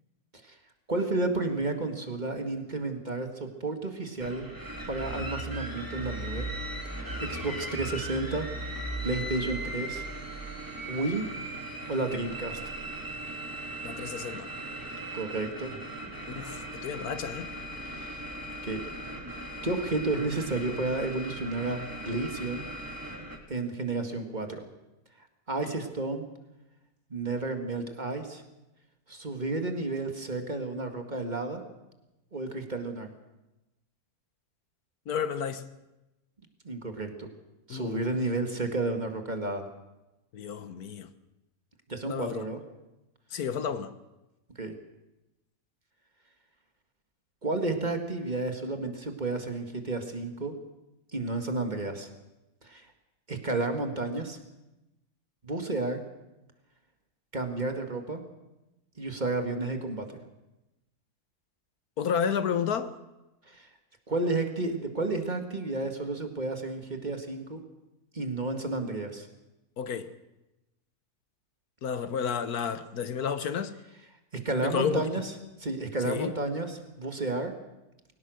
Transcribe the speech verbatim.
¿Cuál fue la primera consola en implementar soporte oficial para almacenamiento en la nube? ¿Xbox trescientos sesenta, PlayStation tres, Wii o la Dreamcast? La trescientos sesenta. Correcto. Uf, estoy en racha, ¿eh? ¿Qué, ¿Qué objeto es necesario para evolucionar a Glaceon en generación cuatro? Ice Stone, Never Melt Ice, subir de nivel cerca de una roca helada o el cristal lunar. Never Melt Ice. Incorrecto. Subir de nivel cerca de una roca helada. Dios mío. Ya son Dame cuatro, ¿no? Sí, me falta una. Ok. ¿Cuál de estas actividades solamente se puede hacer en G T A cinco y no en San Andreas? Escalar montañas, bucear, cambiar de ropa y usar aviones de combate. ¿Otra vez la pregunta? ¿Cuál de, acti- ¿Cuál de estas actividades solo se puede hacer en G T A cinco y no en San Andreas? Ok. La, la, la, decime las opciones. Escalar montañas, sí, escalar sí. montañas, bucear,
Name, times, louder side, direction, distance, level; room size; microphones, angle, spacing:
voice 1, 0.9-4.5 4.9-6.5 7.0-8.5 9.0-10.0 10.9-11.3 11.9-12.6 15.1-15.7 17.9-18.3 18.6-18.9 19.6-22.7 23.5-24.7 25.5-26.3 27.1-28.4 29.1-31.6 32.3-33.1 36.6-37.3 37.7-39.7 41.9-42.6 44.6-44.7 47.4-50.5 51.1-52.1 52.6-52.9 53.3-54.4 55.4-56.0 57.3-58.2 59.0-60.2 63.5-63.7 64.1-67.6 68.1-69.3 74.4-75.3 75.6-77.5, right 2 dB, 30° right, 2.1 m, -31 dB
sound 1, 4.2-23.4, right 1 dB, 15° right, 3.0 m, -38 dB
voice 2, 13.8-14.5 16.4-17.5 35.1-35.7 37.7-38.1 40.3-41.1 42.1-42.5 43.3-43.9 62.0-63.0 69.8-70.1 71.8-73.8 74.6-75.1 76.0-76.3, left 7 dB, 80° left, 1.6 m, -31 dB
22.5 x 18.5 x 6.5 m
omnidirectional pair, 1.6 m